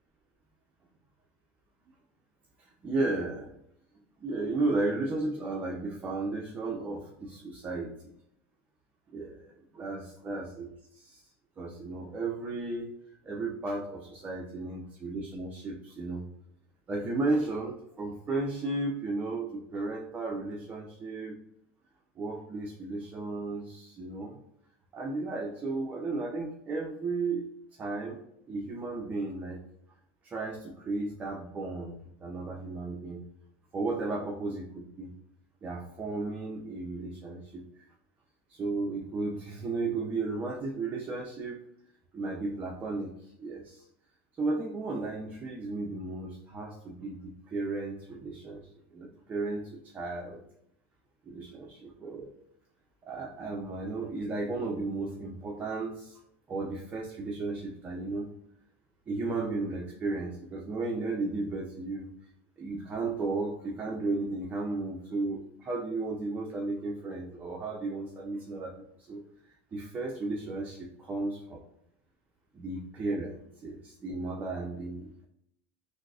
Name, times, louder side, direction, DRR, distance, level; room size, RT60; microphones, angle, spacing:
voice 1, 2.8-3.5 4.2-7.9 9.1-11.2 11.6-13.0 13.2-16.2 16.9-21.3 22.2-24.4 24.9-27.5 27.8-28.2 28.5-29.6 30.2-33.2 33.7-35.1 35.6-37.6 38.5-41.6 42.1-43.8 44.4-50.4 51.2-52.3 53.0-56.2 56.5-58.3 59.1-62.1 62.6-68.7 69.1-69.2 69.7-71.4 72.5-75.3, right 3 dB, 25° right, -1 dB, 0.5 m, -34 dB
4.8 x 2.0 x 2.4 m, 0.75 s
supercardioid pair, 140°, 6 cm